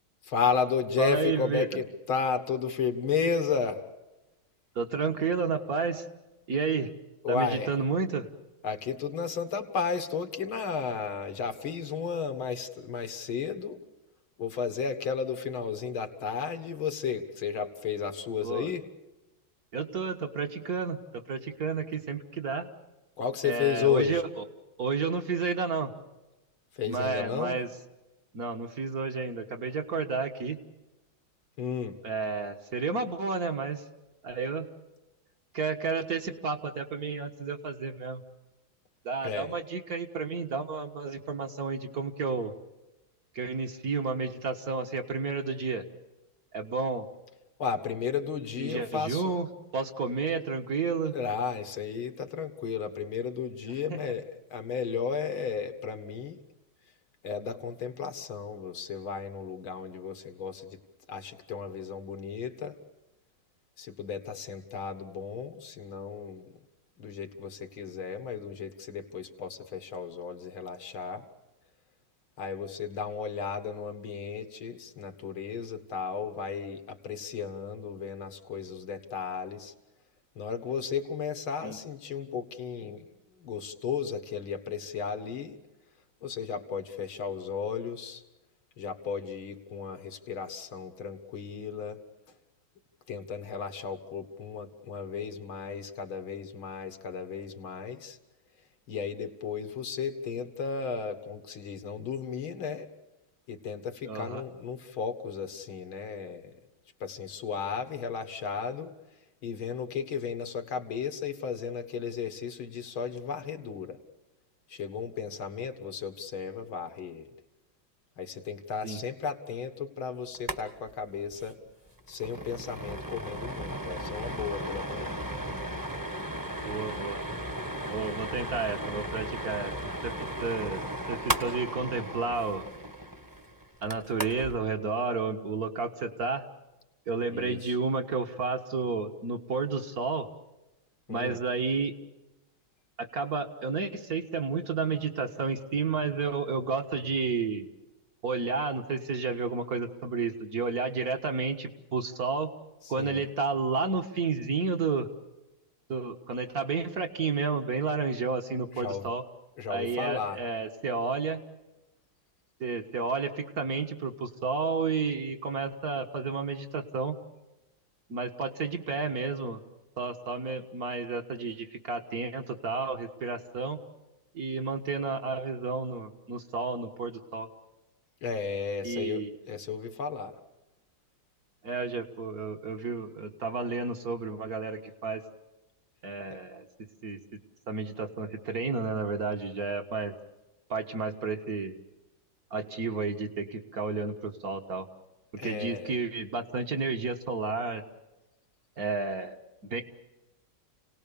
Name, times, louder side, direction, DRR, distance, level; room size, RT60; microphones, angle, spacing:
voice 1, 0.2-3.9 7.2-7.7 8.6-13.8 14.4-18.9 23.2-24.2 26.7-27.6 31.6-32.0 39.2-39.5 47.6-49.4 51.1-56.4 57.2-60.8 61.1-62.8 63.8-66.5 67.0-71.3 72.4-79.7 80.4-83.1 83.4-85.6 86.2-88.2 88.8-92.0 93.1-98.2 98.9-102.9 103.5-106.5 107.0-108.9 109.4-114.0 114.7-117.3 118.2-121.6 122.1-125.2 137.3-137.7 141.1-141.4 152.8-153.2 158.8-159.1 159.6-160.4 178.2-180.4 186.3-186.4 195.4-195.9, left 6 dB, 85° left, 8 dB, 2.5 m, -33 dB
voice 2, 1.0-1.7 4.8-6.1 6.5-6.9 7.3-8.3 18.4-18.7 19.7-22.7 23.4-24.3 24.8-25.9 26.9-27.7 28.3-30.6 32.0-33.8 34.2-34.7 35.5-38.2 39.1-42.5 43.4-45.9 46.5-47.1 48.6-51.2 53.9-54.0 81.6-81.8 104.1-104.4 118.8-119.0 126.6-127.2 127.9-130.1 130.4-132.7 133.8-136.4 137.1-140.3 141.1-141.9 143.0-147.7 148.2-152.5 152.9-155.1 155.9-159.2 159.7-161.4 162.6-167.2 168.1-169.6 170.0-173.8 174.3-177.5 178.8-179.3 181.6-185.2 186.0-186.7 187.0-187.2 187.7-190.1 190.7-191.8 192.5-194.9 195.4-197.8 198.8-199.4 199.6-199.8, right 4 dB, 50° right, 4 dB, 1.9 m, -31 dB
sound 1, 120.3-120.6 120.9-121.0 121.3-121.5 121.9-134.6, right 1 dB, 10° right, 1.2 m, -36 dB
29.5 x 18.5 x 7.0 m, 1.0 s
omnidirectional pair, 2.2 m